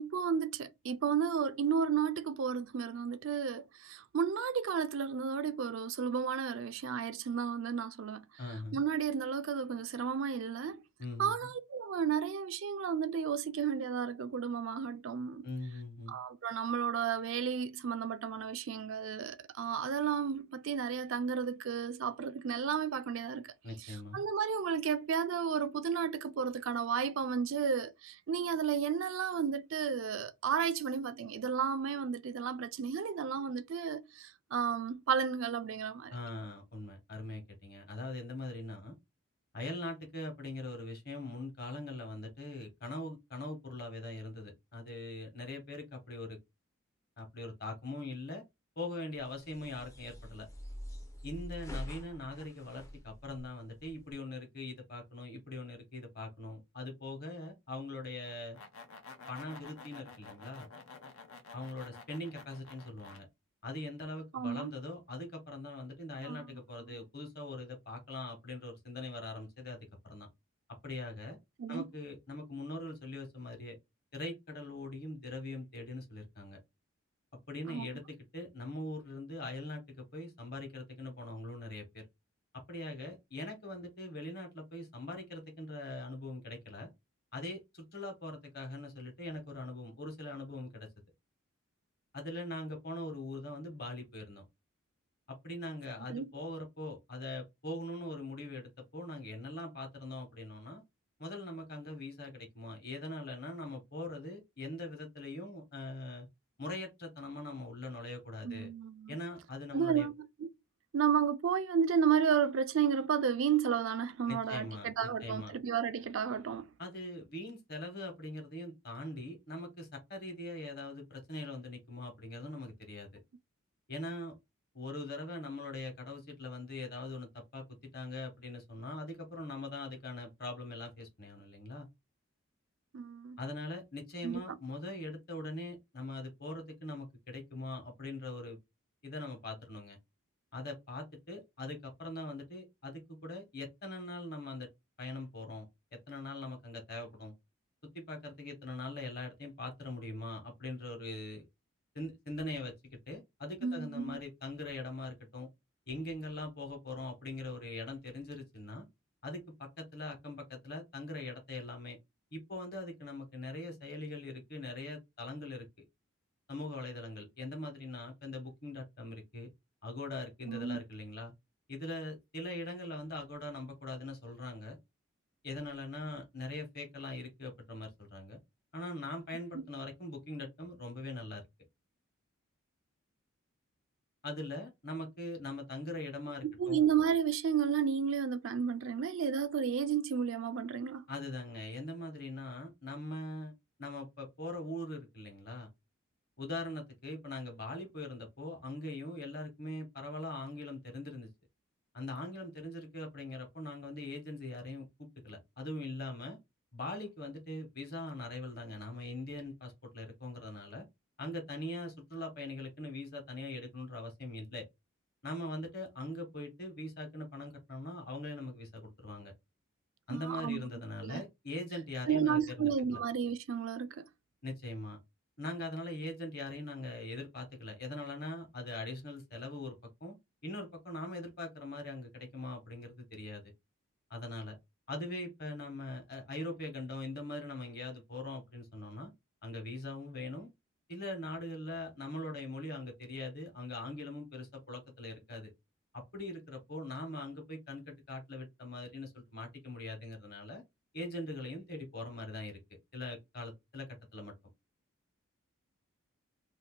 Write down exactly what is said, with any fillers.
இப்போ வந்துட்டு இப்போ வந்து ஒரு இன்னொரு நாட்டுக்கு போறதுங்கிறது வந்துட்டு, முன்னாடி காலத்துல இருந்ததோட இப்போ ஒரு சுலபமான ஒரு விஷயம் ஆயிருச்சுன்னு தான் வந்து நான் சொல்லுவேன். ஆஹ. முன்னாடி இருந்த அளவுக்கு அது கொஞ்சம் சிரமமா இல்ல. ம். ஆனாலும் நம்ம நெறைய விஷயங்கள வந்துட்டு யோசிக்க வேண்டியதா இருக்கு. குடும்பமாகட்டும், அ ம்ஹ்ஹ்ம். அப்புறம் நம்மளோட வேலை சம்மந்தப்பட்டமான விஷயங்கள், அ அதெல்லாம் பத்தி நெறைய தங்குறதுக்கு, சாப்பிடுறதுக்குன்னு எல்லாமே பார்க்க வேண்டியதா இருக்கு. நிச்சயமா. அந்த மாரி உங்களுக்கு எப்பயாவது ஒரு புது நாட்டுக்கு போறதுக்கான வாய்ப்பு அமைஞ்சு, நீங்க அதுல என்னெல்லாம் வந்துட்டு ஆராய்ச்சி பண்ணி பார்த்தீங்க? இதெல்லாமே வந்துட்டு இதெல்லாம் பிரச்சனைகள், இதெல்லாம் வந்துட்டு அம் பலன்கள் அப்படிங்கிற மாரி. ஆ உண்மை. அருமையா கேட்டீங்க. அதாவது எந்த மாதிரின்னா, அயல் நாட்டுக்கு அப்படிங்கிற ஒரு விஷயம் முன் காலங்கள்ல வந்துட்டு கனவு கனவு பொருளாவே தான் இருந்தது. அது நெறைய பேருக்கு அப்படி ஒரு அப்படி ஒரு தாக்கமும் இல்ல. போக வேண்டிய அவசியமும் யாருக்கும் ஏற்படல. இந்த நவீன நாகரிக வளர்ச்சிக்கு அப்புறம் தான் வந்துட்டு, இப்படி ஒண்ணு இருக்கு, இத பார்க்கணும். இப்படி ஒண்ணு இருக்கு, இத பார்க்கணும். அது போக அவங்களுடைய பண விருத்தின்னு இருக்கு இல்லைங்களா? அவங்களோட ஸ்பெண்டிங் கெப்பாசிட்டின்னு சொல்லுவாங்க. அது எந்த அளவுக்கு ஆமா. வளர்ந்ததோ, அதுக்கப்புறம் தான் வந்துட்டு இந்த ஆ. அயல்நாட்டுக்கு போறது, புதுசா ஒரு இத பார்க்கலாம் அப்படின்ற ஒரு சிந்தனை வர ஆரம்பிச்சது அதுக்கப்புறம் தான். அப்படியாக சரி. நமக்கு நமக்கு முன்னோர்கள் சொல்லி வச்ச மாதிரியே, "திரைக்கடல் ஓடியும் திரவியம் தேடின்னு" சொல்லியிருக்காங்க. அப்படின்னு ஆமா. எடுத்துக்கிட்டு, நம்ம ஊர்லருந்து அயல்நாட்டுக்கு போய் சம்பாரிக்கிறதுக்குன்னு போனவங்களும் நெறைய பேர். அப்படியாக எனக்கு வந்துட்டு வெளிநாட்ல போய் சம்பாரிக்கிறதுக்குன்ற அனுபவம் கிடைக்கல. அதே சுற்றுலா போறதுக்காகன்னு சொல்லிட்டு எனக்கு ஒரு அனுபவம், ஒரு சில அனுபவம் கிடைச்சது. அதுல நாங்க போன ஒரு ஊர் தான் வந்து பாலி போயிருந்தோம். அப்படி நாங்க அது சரி. போகுறப்போ, அத போகணும்னு ஒரு முடிவு எடுத்தப்போ, நாங்க என்னெல்லாம் பார்த்திருந்தோம் அப்படின்னோம்னா, முதல்ல நமக்கு அங்க விசா கிடைக்குமா? எதனாலன்னா, நம்ம போறது எந்த விதத்திலயும் அ முறையற்ற தனமா நம்ம உள்ள நுழையக்கூடாது. ம். ஏன்னா, அது அதுவும் நம்மளுடைய இல்லாம நம்ம அங்க போய் வந்துட்டு இந்த மாரி ஒரு பிரச்சனைங்கிறப்ப, அது வீண் செலவு தானே. நம்மளோட நிச்சயமா, டிக்கெட் ஆகட்டும், நிச்சயமா. திருப்பி வர டிக்கெட் ஆகட்டும். அது வீண் செலவு அப்படிங்கிறதையும் தாண்டி, நமக்கு சட்ட ரீதியா ஏதாவது பிரச்சனைகள் வந்து நிக்குமா? அப்படிங்கிறதும் நமக்கு தெரியாது. ஏன்னா, ஒரு தடவ நம்மளுடைய கடவுச்சீட்டுல வந்து ஏதாவது ஒண்ணு தப்பா குத்திட்டாங்க அப்படின்னு சொன்னா, அதுக்கப்புறம் நம்ம தான் அதுக்கான ப்ராப்ளம் எல்லாம் ஃபேஸ் பண்ணி ஆகணும் இல்லைங்களா? ம். அதனால நிச்சயமா கண்டிப்பா. மொத எடுத்த உடனே நம்ம அது போறதுக்கு நமக்கு கிடைக்குமா? அப்படின்ற ஒரு இத நம்ம பார்த்துறணுங்க. அத பார்த்துட்டு, அதுக்கப்புறம் தான் வந்துட்டு அதுக்கு கூட எத்தன நாள் நம்ம அந்த பயணம் போறோம்? எத்தன நாள் நமக்கு அங்க தேவைப்படும்? சுத்தி பார்க்கறதுக்கு இத்தன நாள்ல எல்லா இடத்தையும் பார்த்துற முடியுமா? அப்படின்ற ஒரு சிந் சிந்தனைய வச்சுக்கிட்டு, அதுக்கு தகுந்த ம். மாரி தங்குற இடமா இருக்கட்டும், எங்கெங்கெல்லாம் போக போறோம் அப்படிங்கிற ஒரு இடம் தெரிஞ்சிருச்சுன்னா, அதுக்கு பக்கத்துல, அக்கம் பக்கத்துல தங்குற இடத்த எல்லாமே இப்போ வந்து அதுக்கு நமக்கு நெறைய செயலிகள் இருக்கு. நெறைய தளங்கள் இருக்கு. சமூக வலைதளங்கள். எந்த மாதிரின்னா, இப்ப இந்த புக்கிங் டாட் காம் இருக்கு. அகோடா இருக்கு. இந்த இதெல்லாம் ம். இருக்கு இல்லைங்களா? இதுல சில இடங்கள்ல வந்து அகோடா நம்பக்கூடாதுன்னு சொல்றாங்க. எதனாலன்னா, நெறைய ஃபேக் எல்லாம் இருக்கு அப்படின்ற மாரி சொல்றாங்க. ஆனா நான் பயன்படுத்தின வரைக்கும் புக்கிங் டாட் காம் ரொம்பவே நல்லா இருக்கு. அதுல நமக்கு நம்ம தங்குற இடமா இப்போ இருக்கட்டும், இந்த மாரி விஷயங்கள்லாம் நீங்களே வந்து பிளான் பண்றீங்களா? இல்ல ஏதாவது ஒரு ஏஜென்சி மூலியமா பண்றீங்களா? அதுதாங்க. எந்த மாதிரின்னா, நம்ம நம்ம இப்ப போற ஊர் இருக்கு இல்லைங்களா? உதாரணத்துக்கு இப்ப நாங்க பாலி போயிருந்தப்போ, அங்கேயும் எல்லாருக்குமே பரவலா ஆங்கிலம் தெரிந்திருந்துச்சு. அந்த ஆங்கிலம் தெரிஞ்சிருக்கு அப்படிங்கிறப்போ, நாங்க வந்து ஏஜென்சி யாரையும் கூப்பிட்டுக்கல. அதுவும் இல்லாம, பாலிக்கு வந்துட்டு விசா ஆன் அரைவல் தாங்க. நாம இந்தியன் பாஸ்போர்ட்ல இருக்கோங்கிறதுனால, அங்க தனியா சுற்றுலா பயணிகளுக்குன்னு விசா தனியா எடுக்கணுன்ற அவசியம் இல்ல. நம்ம வந்துட்டு அங்க போயிட்டு விசாக்குன்னு பணம் கட்டுனோம்னா, அவங்களே நமக்கு விசா குடுத்துருவாங்க. ஆ அந்த மாதிரி ஆமா. இருந்ததுனால, சில ஏஜென்ட் சில யாரையும் நாங்க நாடுகள்ல இந்த தேர்ந்தெடுத்துக்கல. மாரி விஷயங்களும் இருக்கு. நிச்சயமா. நாங்க அதனால ஏஜென்ட் யாரையும் நாங்க எதிர்பார்த்துக்கல. எதனாலன்னா, அது அடிஷனல் செலவு ஒரு பக்கம். இன்னொரு பக்கம் நாம எதிர்பார்க்கிற மாரி அங்க கிடைக்குமா அப்படிங்கிறது தெரியாது. அதனால. அதுவே இப்ப நம்ம அ ஐரோப்பிய கண்டம் இந்த மாரி நம்ம எங்கேயாவது போறோம் அப்படின்னு சொன்னோம்னா, அங்க விசாவும் வேணும். சில நாடுகள்ல நம்மளுடைய மொழி அங்க தெரியாது. அங்க ஆங்கிலமும் பெருசா புழக்கத்துல இருக்காது. அப்படி இருக்கிறப்போ, நாம அங்க போய் கண்கட்டு காட்டுல விட்ட மாதிரின்னு சொல்லிட்டு மாட்டிக்க முடியாதுங்கிறதுனால, ஏஜெண்டுகளையும் தேடி போற மாரி தான் இருக்கு. சில கால சில கட்டத்துல மட்டும்.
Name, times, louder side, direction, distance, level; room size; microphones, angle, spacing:
voice 1, 0.0-8.2 8.7-10.8 11.2-15.5 16.1-23.5 23.8-36.1 64.3-64.7 66.2-66.4 71.6-71.9 77.7-77.9 96.1-96.3 108.4-109.1 109.7-110.1 110.4-110.5 110.9-116.7 132.9-133.4 134.2-134.4 153.6-154.2 170.5-170.8 179.5-179.7 186.4-191.0 220.1-220.7 221.0-221.2 222.1-224.0, right 7 dB, 70° right, 0.4 m, -32 dB
voice 2, 8.4-8.8 11.0-11.5 15.4-16.1 23.6-24.2 36.1-39.0 39.5-46.4 47.2-48.4 48.8-50.5 51.2-58.6 59.3-60.7 61.5-63.3 63.6-69.8 70.0-70.3 70.8-71.4 71.7-73.8 74.1-76.6 77.5-82.0 82.7-86.9 87.3-90.9 92.1-94.4 95.4-100.8 101.2-106.3 106.6-108.7 109.1-110.1 114.3-115.5 116.8-123.2 123.9-124.3 124.7-127.6 127.9-131.9 133.4-138.6 139.0-140.0 140.5-144.7 145.0-145.7 146.1-147.3 147.9-151.5 151.9-152.7 153.1-155.5 155.9-158.8 159.2-162.0 162.3-165.7 166.5-169.5 169.8-171.3 171.7-174.8 175.4-178.4 178.7-181.4 184.2-186.8 191.1-193.5 193.8-195.7 196.4-201.3 201.9-206.4 206.7-210.8 211.2-214.6 215.2-219.3 220.1-222.7 224.4-225.0 225.4-229.7 230.0-230.1 230.4-233.5 234.1-234.6 234.9-239.1 239.4-240.5 240.9-245.5 245.9-250.6 250.9-252.6 252.9-253.9 254.1-254.3, left 2 dB, 45° left, 1.1 m, -42 dB
sound 1, 49.1-54.1, equal, 15° left, 0.4 m, -46 dB
sound 2, 58.3-63.2, left 4 dB, 90° left, 0.7 m, -51 dB
2.6 x 2.5 x 3.7 m
head